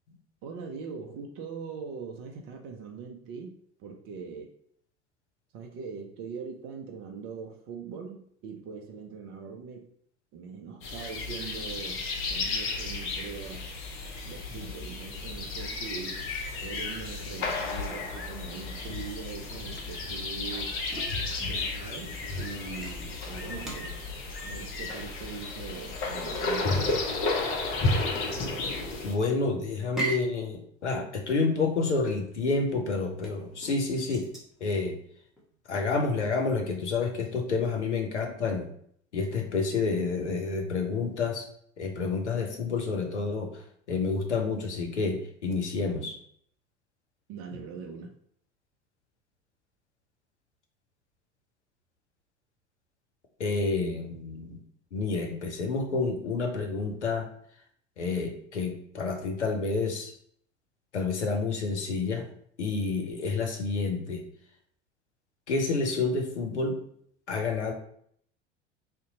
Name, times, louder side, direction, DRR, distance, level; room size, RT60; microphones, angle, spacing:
voice 1, 0.4-3.5 3.8-4.5 5.5-9.9 10.3-13.7 14.3-16.2 16.6-20.8 21.4-24.1 24.4-27.1 37.8-37.9 47.3-48.1, right 5 dB, 40° right, 2 dB, 0.5 m, -41 dB
sound 1, 10.8-29.1, left 3 dB, 35° left, 0.7 m, -33 dB
sound 2, 20.9-36.6, right 2 dB, ahead, 1.0 m, -43 dB
voice 2, 29.0-34.3 34.6-35.0 35.7-38.7 39.1-41.4 41.8-43.5 43.9-46.2 53.4-54.6 54.9-57.3 58.0-60.1 60.9-62.3 62.6-64.2 65.5-66.8 67.3-67.7, left 4 dB, 85° left, 3 dB, 0.6 m, -29 dB
2.6 x 2.1 x 3.9 m, 0.65 s
figure-of-eight pair, 70°, 34 cm